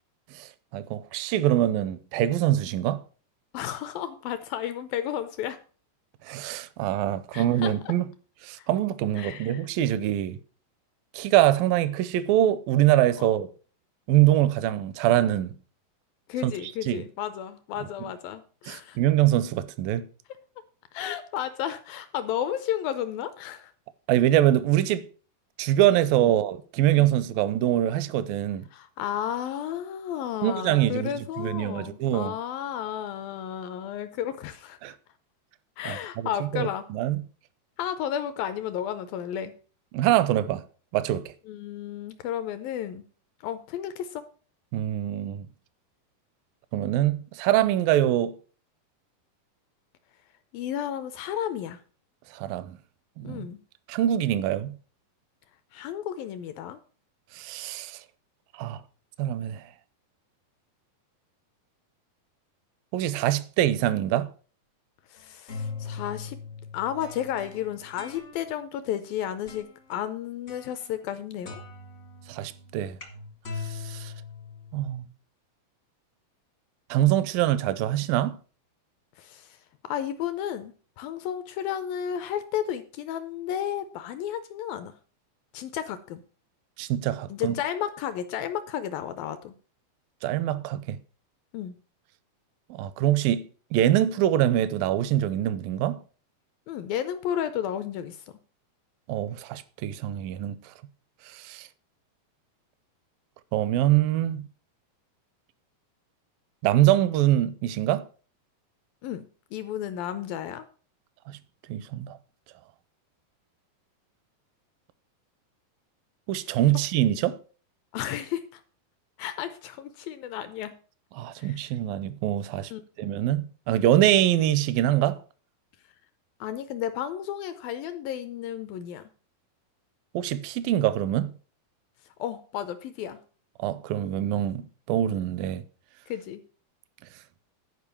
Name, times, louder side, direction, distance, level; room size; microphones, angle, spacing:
voice 1, 0.3-3.0 6.3-8.0 8.4-10.4 11.1-13.5 14.1-15.5 16.4-16.5 16.9-17.0 18.7-20.1 24.1-25.0 25.6-28.7 30.4-31.1 31.4-32.3 34.8-34.9 35.9-37.2 39.9-40.6 40.9-41.2 44.7-45.5 46.7-48.3 52.3-52.8 53.2-53.5 53.9-54.7 57.3-58.0 58.6-58.8 59.2-59.6 62.9-64.3 72.3-73.0 73.6-74.1 74.7-75.1 76.9-78.4 86.8-87.6 90.2-91.0 92.7-93.4 93.7-96.0 99.1-100.6 101.3-101.7 103.5-104.4 106.6-108.0 111.3-111.4 111.7-112.2 116.3-117.4 121.2-122.7 123.0-125.2 130.1-131.3 133.6-135.6, right 13 dB, 80° right, 2.0 m, -24 dB
voice 2, 3.5-5.6 7.3-7.7 8.6-8.7 9.2-9.6 13.2-13.4 16.3-19.0 20.9-23.7 26.2-26.3 27.0-27.2 28.7-35.0 35.8-36.9 37.8-39.5 41.5-43.0 43.4-44.2 50.5-51.8 53.2-53.6 55.7-56.8 65.1-66.4 66.7-71.6 79.2-84.9 85.5-86.2 87.3-89.5 91.5-91.8 96.7-98.3 109.0-110.7 117.9-118.6 119.2-120.7 121.4-121.6 122.7-122.8 126.4-129.1 132.2-133.2 136.1-136.4, left 10 dB, 80° left, 2.1 m, -33 dB
sound 1, 65.2-68.7 69.5-69.9 70.5-71.2 71.4-74.9, left 5 dB, 60° left, 0.7 m, -41 dB
11.0 x 5.0 x 6.7 m
omnidirectional pair, 4.8 m